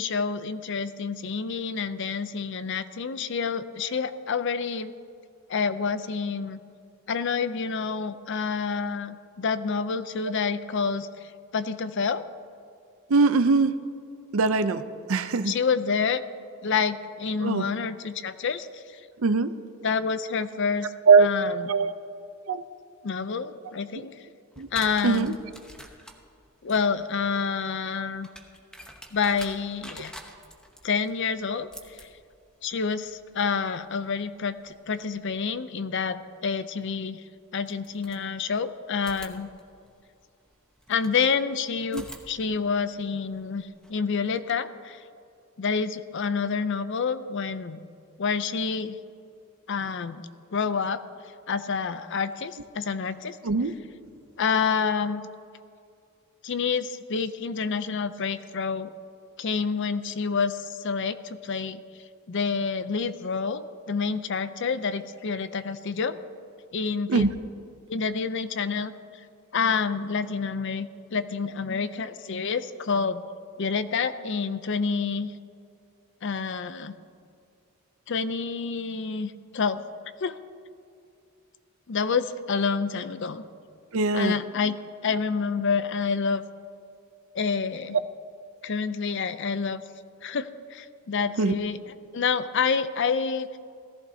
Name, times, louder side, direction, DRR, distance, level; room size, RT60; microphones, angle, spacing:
voice 1, 0.0-4.9 5.5-6.6 7.1-11.1 11.5-12.2 15.5-16.2 16.6-18.8 19.8-20.9 21.2-21.7 23.0-24.1 24.7-25.4 26.6-28.3 29.1-30.1 30.8-31.7 32.6-37.2 37.5-39.5 40.9-45.0 45.6-47.8 48.2-49.0 49.7-50.2 50.5-51.0 51.5-53.4 54.4-55.3 56.4-58.9 59.4-61.8 62.3-66.2 66.7-67.3 67.9-68.9 69.5-73.2 73.6-75.3 76.2-76.9 78.1-79.8 80.2-80.4 81.9-83.4 84.1-86.4 87.3-88.0 88.6-89.8 90.2-91.8 92.1-93.6, left 5 dB, 55° left, 12 dB, 0.5 m, -28 dB
voice 2, 13.1-13.8 14.3-14.8 15.1-15.6 17.4-17.6 19.2-19.6 21.1-21.3 21.7-21.9 22.5-22.6 24.6-24.7 25.0-25.3 41.9-42.0 53.4-53.7 67.1-67.3 83.9-84.4 91.4-91.5, right 4 dB, 70° right, 12 dB, 0.6 m, -21 dB
sound 1, 24.5-35.3 36.8-36.9 37.6-38.6 39.0-41.2 41.8-43.9, equal, 5° left, 1.0 m, -48 dB
18.5 x 14.0 x 2.8 m, 2.4 s
head